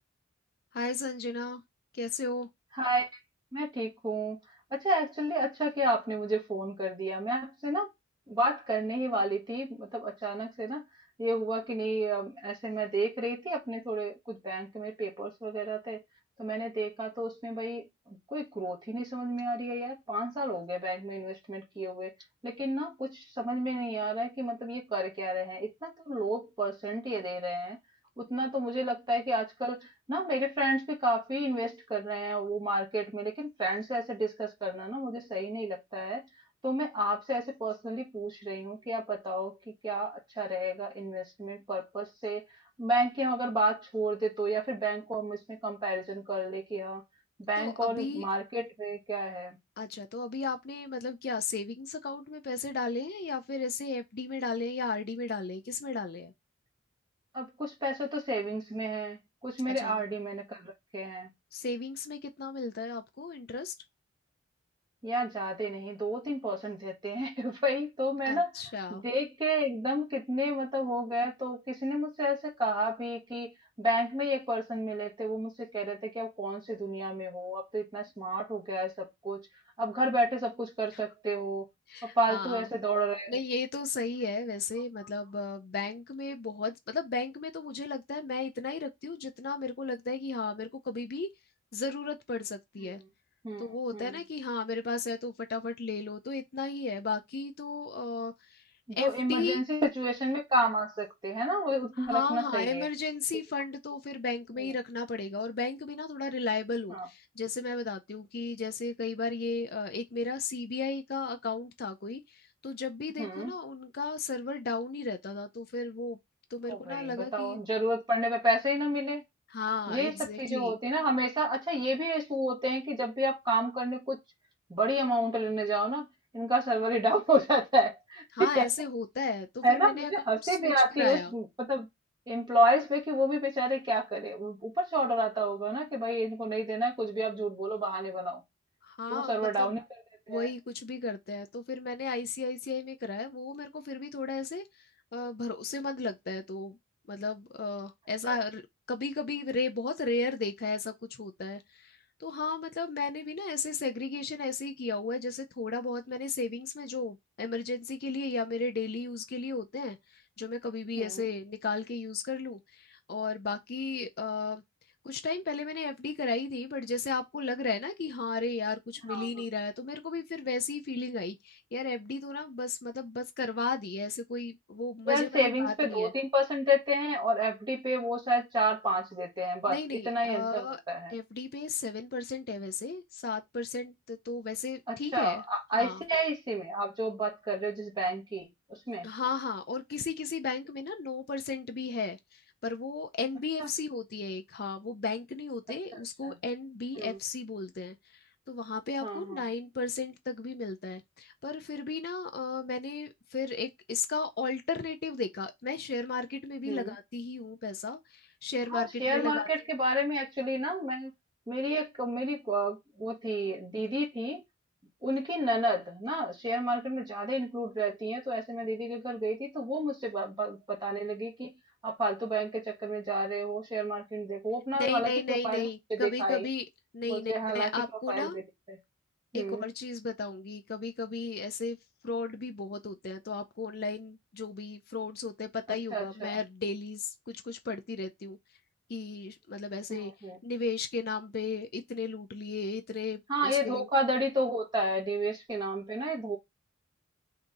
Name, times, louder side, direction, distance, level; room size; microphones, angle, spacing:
voice 1, 0.7-1.6 1.9-2.5 47.6-48.2 49.8-56.3 59.7-60.0 61.5-63.7 68.2-69.1 80.9-81.0 81.9-82.7 83.3-91.3 91.7-93.0 93.6-98.6 99.0-99.6 102.0-116.2 116.5-117.6 119.5-120.8 128.4-130.1 130.6-130.7 131.0-131.3 138.8-139.7 140.3-144.6 145.1-146.8 147.1-148.6 148.9-164.6 165.0-176.1 179.7-180.8 181.1-185.4 185.7-186.0 189.0-198.0 198.5-209.5 224.8-226.6 226.9-228.4 229.3-231.8 232.0-238.4 238.9-240.1 240.4-243.9, left 4 dB, 50° left, 0.5 m, -34 dB
voice 2, 2.7-3.1 3.5-4.4 4.7-7.9 8.3-10.8 11.2-16.0 16.4-22.1 22.4-27.8 28.2-36.2 36.6-39.5 39.8-42.4 42.8-47.0 47.4-49.6 57.3-61.3 65.0-68.5 68.9-79.5 79.8-81.6 82.1-83.4 93.4-93.7 93.9-94.1 98.9-102.8 106.9-107.1 113.2-113.5 116.7-119.2 119.9-124.2 124.7-126.1 126.3-128.7 129.6-131.9 132.3-138.4 139.1-139.8 140.3-140.5 148.3-148.4 161.0-161.2 169.1-169.3 175.1-179.8 180.1-181.1 184.9-188.5 188.9-189.1 193.6-193.7 195.9-196.3 197.0-197.2 199.0-199.5 206.7-206.9 208.7-211.1 211.5-214.4 215.0-221.5 221.8-225.1 225.4-226.5 227.1-227.7 228.1-228.4 229.3-229.6 235.9-236.4 240.0-240.4 243.3-246.4, right 1 dB, 20° right, 1.0 m, -31 dB
3.9 x 2.8 x 4.7 m
head